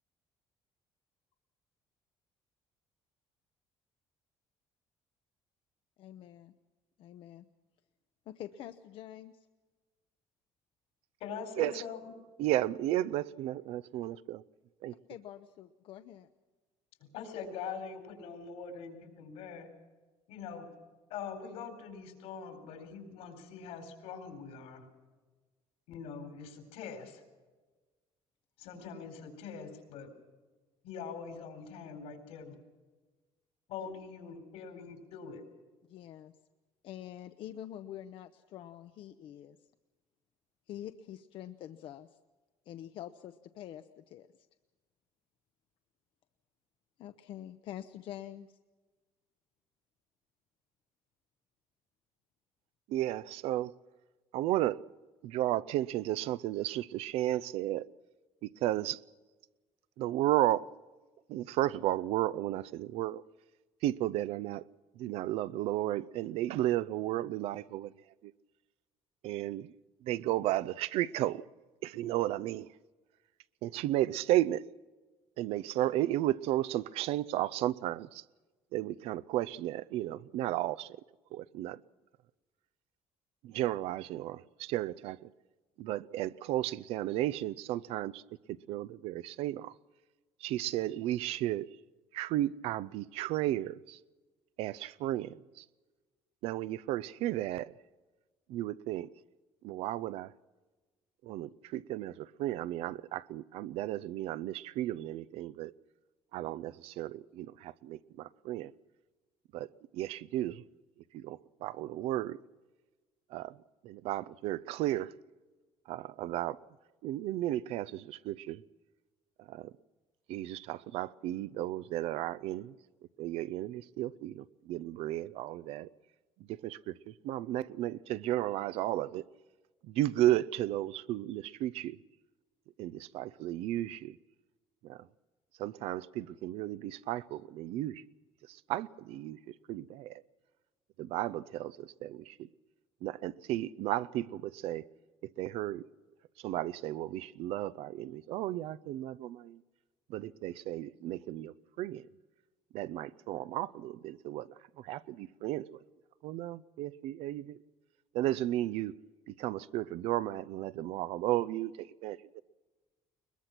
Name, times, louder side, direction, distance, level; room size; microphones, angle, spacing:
voice 1, 6.0-6.5 7.0-7.4 8.3-9.5 15.1-16.3 33.8-33.9 35.9-36.3 36.8-39.6 40.7-42.2 42.7-44.3 47.0-48.6, left 11 dB, 60° left, 0.7 m, -46 dB
voice 2, 11.2-12.1 17.0-19.7 20.3-20.7 21.1-24.8 25.9-27.2 28.6-30.1 30.8-32.6 33.7-35.4, left 6 dB, 90° left, 4.3 m, -43 dB
voice 3, 12.4-14.4 14.8-14.9 52.9-53.7 54.3-54.8 55.2-57.8 58.4-59.0 60.0-60.6 61.3-63.2 63.8-64.6 65.0-67.9 68.2-68.3 69.2-69.7 70.0-71.4 71.8-72.7 73.6-74.6 75.4-78.2 78.7-81.0 81.3-81.8 83.4-85.3 85.8-88.2 88.5-89.7 90.4-91.7 92.1-94.0 94.6-95.6 96.4-97.7 98.5-99.1 99.6-100.3 101.2-105.7 106.3-108.7 109.5-109.7 109.9-110.6 111.1-112.4 113.3-113.6 113.8-115.1 115.9-116.6 117.0-118.6 119.4-119.7 120.3-122.8 123.2-125.9 126.4-129.2 129.8-132.0 132.8-134.2 134.8-135.1 135.6-138.0 138.5-140.2 141.0-142.5 143.0-144.8 145.2-145.8 146.4-149.6 150.1-152.1 152.7-154.5 154.8-155.8 156.2-157.6 158.1-158.9 159.3-162.4, right 14 dB, 75° right, 0.5 m, -34 dB
21.5 x 21.5 x 6.0 m
cardioid pair, 160°, 10 cm